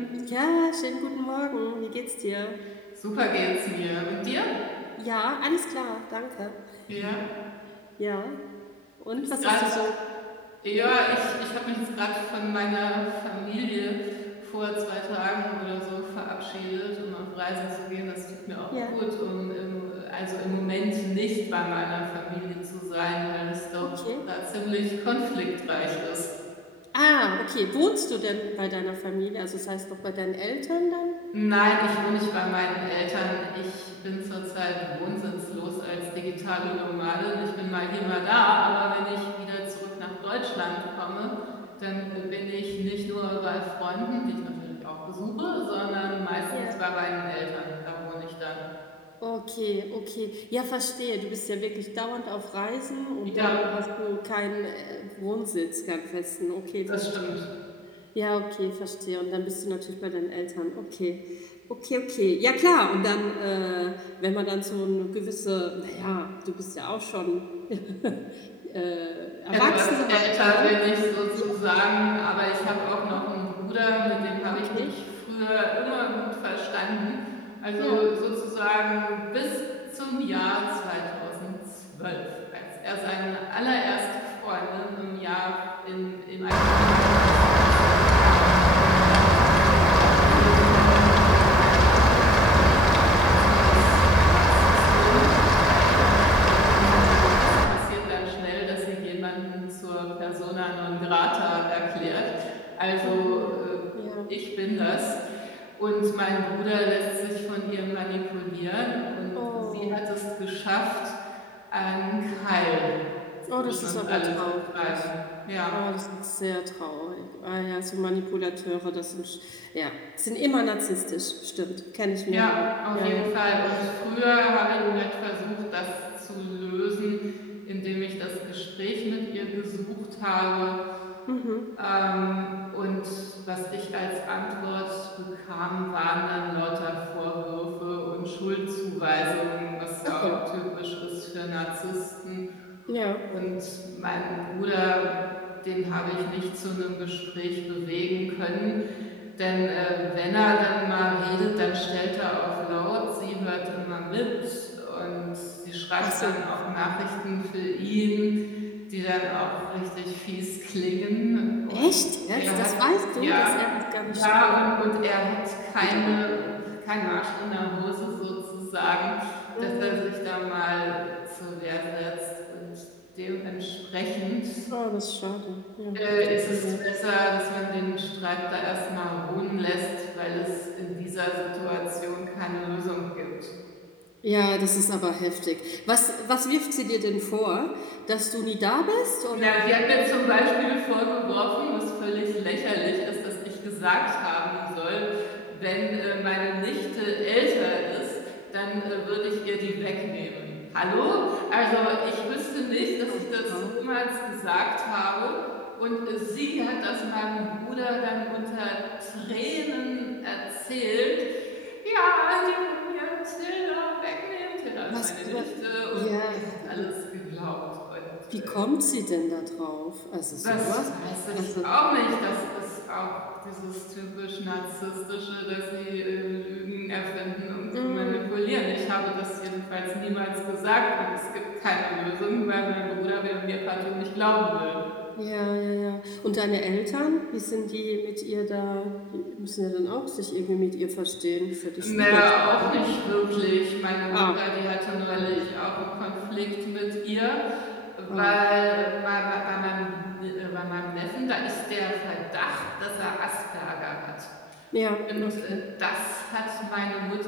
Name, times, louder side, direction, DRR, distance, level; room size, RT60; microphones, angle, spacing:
voice 1, 0.3-2.6 5.0-7.1 8.0-8.4 9.1-9.9 10.7-10.9 18.7-19.0 23.8-24.2 26.9-31.2 46.5-46.8 49.2-57.4 58.2-70.7 71.3-71.5 72.6-72.7 74.5-74.9 77.8-78.1 90.2-90.5 96.0-96.3 103.0-103.5 103.9-104.3 109.4-110.0 113.5-115.0 115.7-122.7 122.9-123.3 124.7-125.1 131.3-131.7 140.0-140.4 142.9-143.3 156.0-156.4 161.7-164.6 165.9-166.5 167.0-167.3 169.5-170.1 174.7-176.0 176.5-176.8 184.2-189.7 203.1-203.8 214.9-215.5 215.9-216.9 218.3-220.9 221.3-221.7 227.7-228.3 235.2-242.2 242.6-242.7 244.1-244.4 245.1-245.5 248.1-248.4 254.7-255.6, left 2 dB, 25° left, 8 dB, 0.4 m, -29 dB
voice 2, 3.0-4.5 6.9-7.2 9.4-9.8 10.6-18.2 18.5-23.9 24.3-26.3 31.3-41.3 41.8-48.6 53.3-53.6 56.9-57.5 69.5-77.3 77.6-79.6 79.9-82.3 82.5-85.5 85.8-92.8 93.4-95.3 95.6-97.4 97.7-103.8 104.3-111.4 111.7-112.9 113.6-114.3 114.7-115.1 115.5-115.7 122.3-122.6 122.8-125.9 126.2-127.4 127.7-130.8 131.8-141.9 142.2-142.7 143.3-145.2 145.6-162.0 162.3-162.7 163.2-163.6 164.0-172.2 172.5-172.7 173.2-174.7 175.9-179.9 180.1-183.5 189.3-205.4 205.7-210.4 210.7-217.6 217.9-218.6 220.3-231.1 231.3-234.8 241.8-254.1 255.0-257.2, left 1 dB, 90° left, -1 dB, 1.6 m, -28 dB
Rain, 86.5-97.6, equal, ahead, 1.0 m, -19 dB
8.7 x 5.9 x 6.8 m, 2.2 s
head